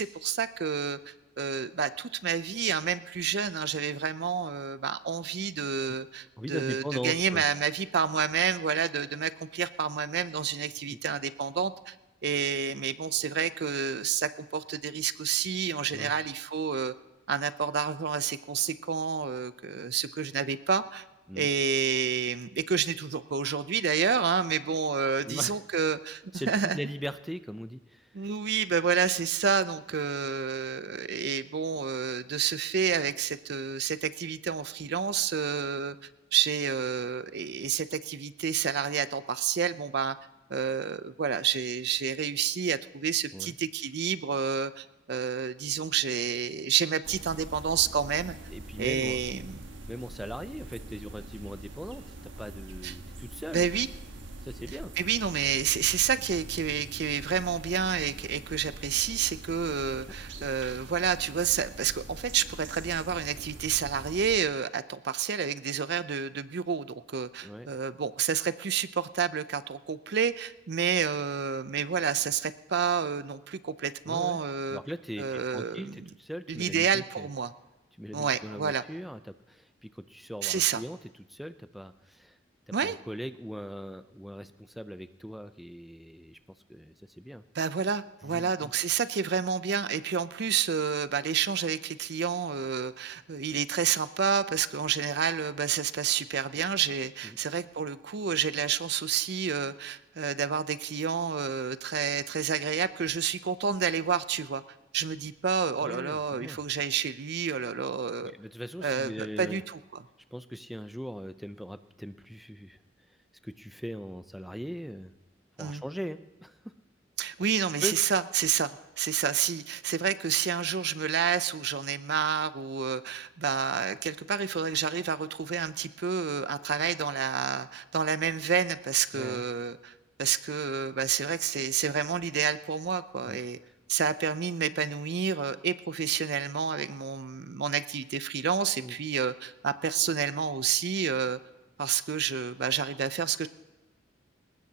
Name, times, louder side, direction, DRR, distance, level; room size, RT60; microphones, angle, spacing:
voice 1, 0.0-11.9 12.2-16.9 17.3-21.0 21.4-26.8 28.1-36.0 36.3-40.2 40.5-48.4 48.8-49.6 52.8-52.9 53.5-53.9 55.0-74.8 75.2-76.0 76.5-77.5 78.1-78.8 80.4-80.8 82.7-83.0 87.5-104.6 104.9-108.3 108.8-109.8 115.6-115.8 117.2-118.7 119.0-129.9 130.2-133.6 133.9-141.4 141.8-143.5, right 7 dB, 60° right, 15 dB, 0.5 m, -29 dB
voice 2, 6.4-7.4 10.9-11.0 15.9-16.1 21.3-21.5 25.2-25.6 26.3-28.3 43.3-43.5 48.5-49.2 49.9-53.7 54.4-54.9 67.4-67.7 74.1-74.4 74.7-77.3 78.0-82.4 82.8-86.4 86.7-87.4 88.2-88.7 105.8-106.6 108.2-109.6 110.3-112.8 113.4-115.1 115.6-116.7 117.8-118.0 129.1-129.4 133.2-133.4 138.8-138.9, equal, ahead, 10 dB, 0.5 m, -40 dB
sound 1, 47.0-64.4, right 2 dB, 75° right, 1.3 m, -44 dB
21.5 x 19.5 x 2.9 m, 1.1 s
head